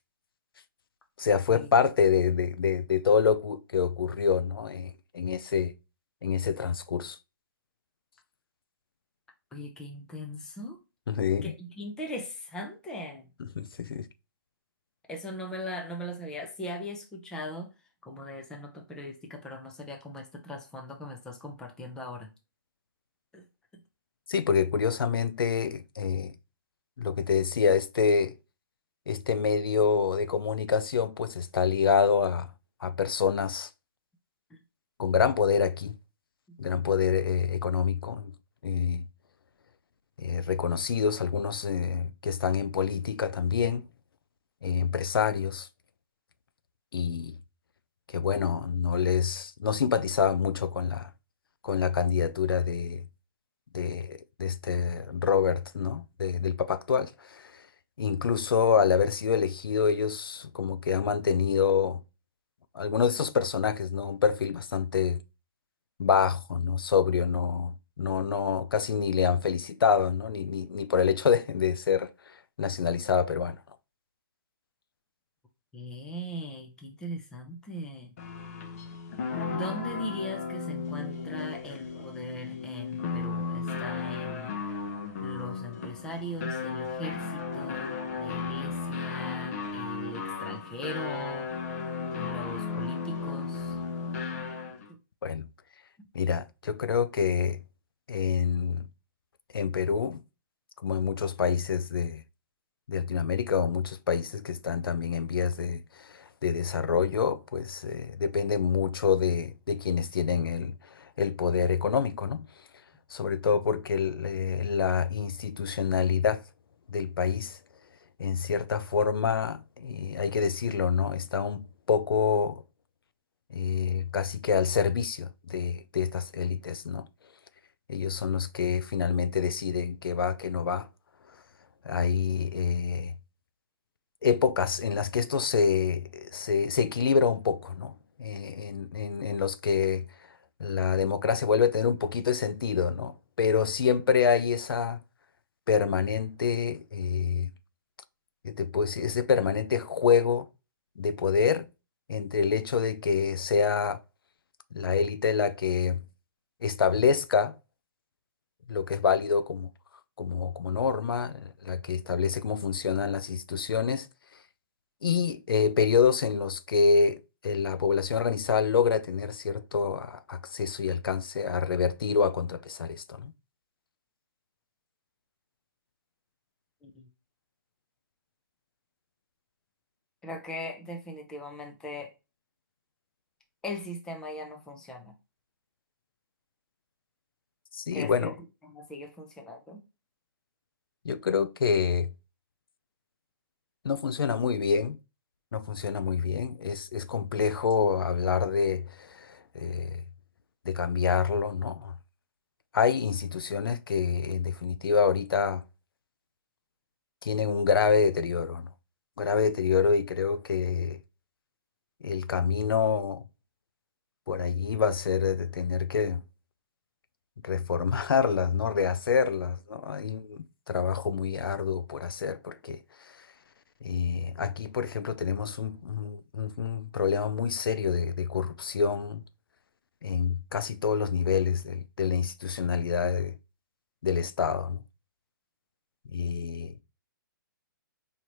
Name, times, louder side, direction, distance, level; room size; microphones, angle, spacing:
voice 1, 1.2-5.7 6.2-7.2 11.1-11.5 13.4-14.1 24.3-26.3 27.0-28.3 29.1-32.5 32.8-33.7 35.0-36.0 36.6-38.3 38.6-39.0 40.2-43.9 44.6-45.7 46.9-47.3 48.1-51.1 51.6-53.0 53.7-57.6 58.0-62.0 62.7-65.2 66.0-73.6 95.2-95.5 96.1-97.6 98.1-98.9 99.5-100.2 100.8-102.2 102.9-112.5 113.1-116.4 116.9-117.6 118.2-122.6 123.5-127.1 127.9-130.9 131.8-133.1 134.2-137.9 138.2-140.0 140.6-145.0 145.7-147.5 148.4-150.5 151.0-151.7 152.1-154.0 154.7-156.0 156.6-157.5 158.7-159.7 160.2-164.1 165.0-173.3 187.7-188.3 191.0-192.1 193.8-195.0 195.5-200.0 200.7-201.9 202.7-205.6 207.2-208.7 209.2-211.0 212.0-213.2 214.3-216.2 217.4-223.3 223.8-229.2 230.0-233.3 234.0-234.8 236.1-236.8, left 6 dB, 85° left, 0.4 m, -27 dB
voice 2, 9.5-10.8 11.4-13.3 15.1-17.7 18.0-22.3 23.3-23.4 34.5-34.6 36.5-36.6 75.7-78.1 79.5-84.5 85.2-91.5 92.1-93.8 94.9-95.0 176.8-177.1 180.2-182.1 183.6-185.1 187.9-188.3 188.6-189.8, left 1 dB, 5° left, 0.5 m, -39 dB
sound 1, 78.2-94.9, left 5 dB, 40° left, 0.7 m, -35 dB
4.7 x 2.8 x 3.0 m
hypercardioid pair, 155°, 12 cm